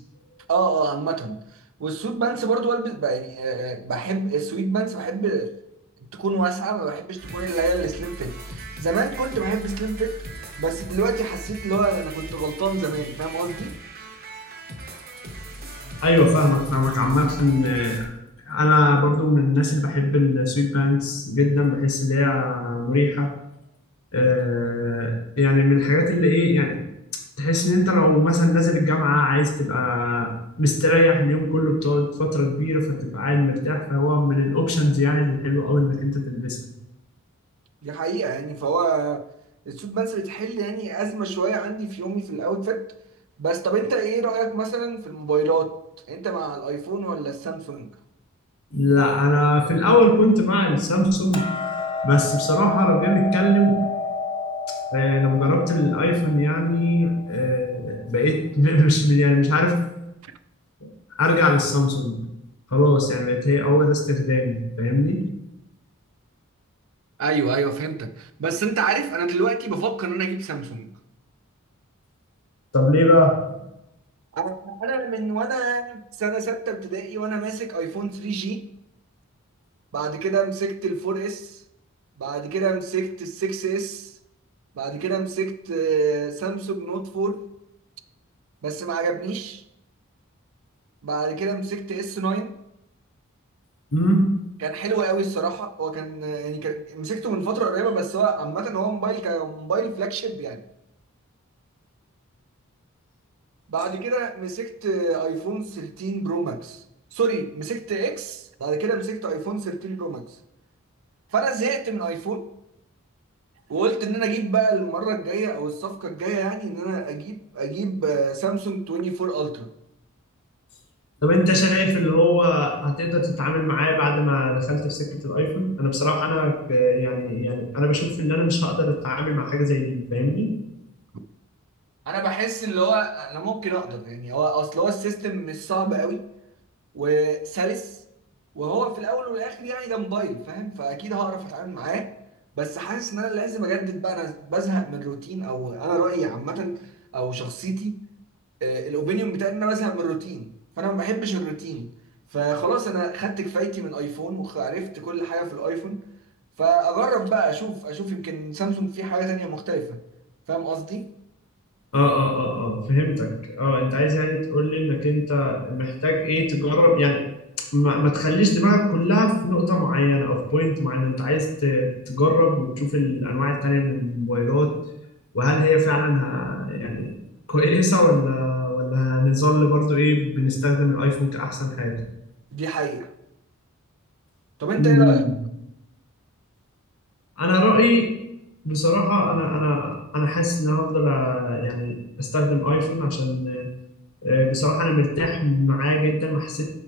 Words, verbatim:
اه اه عامة. والسويت بانس برضو بلبس بقى يعني، آه، بحب السويت بانس، بحب تكون واسعة، ما بحبش تكون اللي هي السليم فيت. زمان كنت بحب سليم فيت، بس دلوقتي حسيت اللي هو انا كنت غلطان زمان، فاهم قصدي؟ ايوه فاهمك فاهمك عامة. آه، انا برضو من الناس اللي بحب السويت بانكس جدا، بحس ان هي مريحة. آه، يعني من الحاجات اللي ايه يعني، تحس ان انت لو مثلا نازل الجامعة عايز تبقى مستريح اليوم كله، بتقعد فترة كبيرة فتبقى قاعد مرتاح، فهو من الاوبشنز يعني اللي حلو قوي انك انت تلبسها. دي حقيقة يعني. فهو السوت بانس بتحل يعني أزمة شوية عندي في يومي في الأوتفيت. بس طب أنت إيه رأيك مثلا في الموبايلات؟ أنت مع الأيفون ولا السامسونج؟ لا انا في الاول كنت مع السامسونج، بس بصراحة لو جينا نتكلم، آه، لما جربت الايفون يعني آه، بقيت مش يعني مش عارف ارجع للسامسونج. خلاص يعني بقت هي اول استخدامي، فاهمني؟ ايوه ايوه فهمتك. بس انت عارف انا دلوقتي بفكر ان انا اجيب سامسونج. طب ليه بقى؟ انا أنا من وانا في سنه سته ابتدائي وانا ماسك ايفون ثري جي. بعد كده مسكت الفور اس. بعد كده مسكت السكس اس. بعد كده مسكت آه، سامسونج نوت فور، بس ما عجبنيش. بعد كده مسكت اس ناين. مم؟ كان حلو قوي الصراحه. هو كان يعني كان مسكته من فتره قريبه، بس هو عامه هو موبايل كموبايل فلاج شيب يعني. بعد كده مسكت ايفون ثيرتين برو ماكس. سوري، مسكت اكس، بعد كده مسكت ايفون ثيرتين برو ماكس. فانا زهقت من ايفون، وقلت ان انا اجيب بقى المره الجايه او الصفقه الجايه يعني ان انا اجيب اجيب آه، سامسونج اربعة وعشرين الترا. طب انت شايف اللي هو هتقدر تتعامل معاه بعد ما دخلت في سكه الايفون؟ انا بصراحه انا ك- يعني يعني انا بشوف ان انا مش هقدر اتعامل مع حاجه زي دي، فاهمني؟ انا بحس اللي هو انا ممكن اقدر يعني. هو اصل هو السيستم مش صعب قوي وسلس، وهو في الاول والاخر يعني ده موبايل فاهم، فاكيد هعرف اتعامل معاه. بس حاسس ان انا لازم اجدد بقى، انا بزهق من الروتين، او انا رايي عامه او شخصيتي، آه، الاوبينيون بتاعي ان انا بزهق من الروتين، فانا ما بحبش الروتين. فخلاص انا خدت كفايتي من ايفون وعرفت كل حاجه في الايفون. فاجرب بقى اشوف اشوف يمكن سامسونج فيه حاجه تانية مختلفه. فاهم قصدي؟ اه اه اه اه فهمتك. اه انت عايز يعني تقول لي انك انت محتاج ايه تجرب يعني، ما, ما تخليش دماغك كلها في نقطة معينة او في بوينت معينة، انت عايز ت- تجرب وتشوف الانواع التانية من الموبايلات، وهل هي فعلا ه- يعني كويسة، ولا ولا هنظل برضو ايه بنستخدم الايفون كأحسن حاجة. دي حقيقه. طب انت ايه رايك؟ مم. انا رأيي بصراحة، انا انا انا حاسس ان انا هفضل أ- يعني استخدم ايفون، عشان آه، بصراحة أنا مرتاح معاه جدا، وحسيت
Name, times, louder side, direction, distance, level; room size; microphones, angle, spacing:
voice 1, 0.5-1.4 1.8-5.6 6.1-10.2 10.6-13.7 37.8-39.2 39.7-42.9 43.4-45.7 46.1-47.9 67.2-70.9 74.3-78.6 79.9-81.6 82.2-84.1 84.8-87.4 88.6-89.6 91.0-92.5 94.6-100.6 103.7-106.8 107.1-110.2 111.3-112.5 113.7-119.7 132.1-136.2 136.9-137.9 138.6-142.1 142.6-146.8 147.1-148.0 148.6-150.5 150.8-151.9 152.3-156.0 156.6-160.0 160.5-161.1 182.5-183.1 184.6-185.3, right 4 dB, 65° right, 0.4 m, -26 dB
sound 1, 7.2-18.1, right 2 dB, 45° right, 1.0 m, -38 dB
voice 2, 16.0-18.1 18.4-23.3 24.1-26.7 27.4-36.6 48.7-51.4 52.0-53.8 54.9-59.8 61.2-62.2 62.7-65.2 72.7-73.4 93.9-94.2 121.2-130.5 161.9-167.2 167.7-174.7 175.3-177.1 177.5-182.0 184.8-185.4 187.4-188.1 188.6-193.7 194.2-196.7, left 1 dB, 90° left, 1.3 m, -20 dB
Hammer, 51.3-57.6, left 4 dB, 25° left, 0.5 m, -30 dB
6.6 x 5.7 x 3.3 m
head